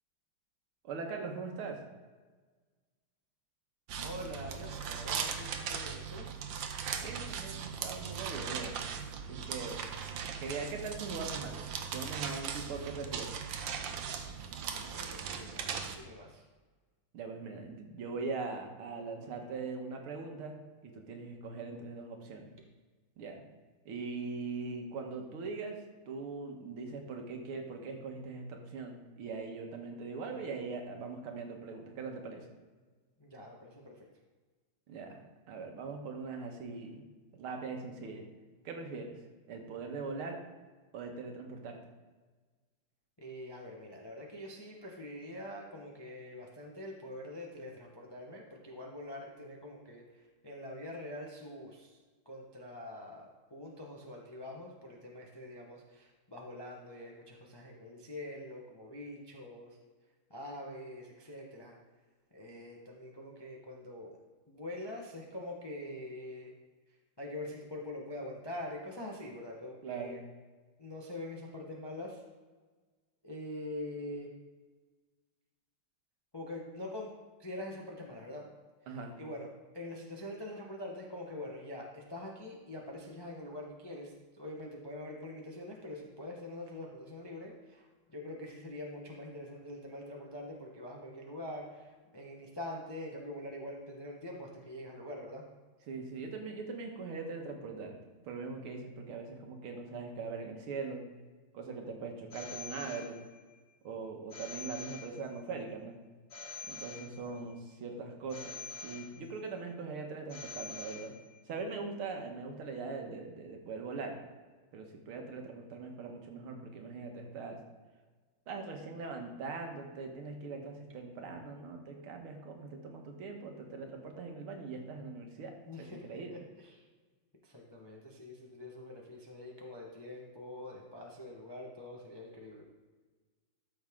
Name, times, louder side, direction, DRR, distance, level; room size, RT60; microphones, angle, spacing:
voice 1, 0.8-1.8 7.0-8.8 9.3-9.9 10.4-13.4 17.1-20.6 20.8-22.5 23.2-23.4 23.9-25.8 26.1-32.5 34.9-37.0 37.3-38.2 38.6-39.2 39.5-40.4 40.9-41.8 69.8-70.2 78.9-79.1 95.9-98.0 98.2-101.0 101.5-103.2 103.8-106.0 106.6-111.1 111.5-114.2 114.7-117.6 118.5-125.6 125.9-126.3, right 4 dB, 85° right, 3 dB, 2.1 m, -41 dB
sound 1, 3.9-16.0, right 7 dB, 70° right, 1.4 m, -39 dB
voice 2, 4.0-6.3 14.7-16.4 33.2-34.1 43.2-52.0 52.2-59.8 60.3-61.8 62.3-64.1 64.5-66.5 67.2-70.2 70.8-72.2 73.2-74.3 76.3-77.1 77.4-78.5 79.2-79.5 79.7-95.4 107.2-107.5 125.7-126.0 126.3-126.8 127.4-132.7, left 1 dB, 25° left, -1 dB, 0.5 m, -44 dB
Telephone, 102.3-103.6 104.3-105.6 106.3-107.6 108.3-109.6 110.3-111.5, left 4 dB, 65° left, 4.1 m, -47 dB
12.5 x 6.4 x 3.6 m, 1.3 s
omnidirectional pair, 2.3 m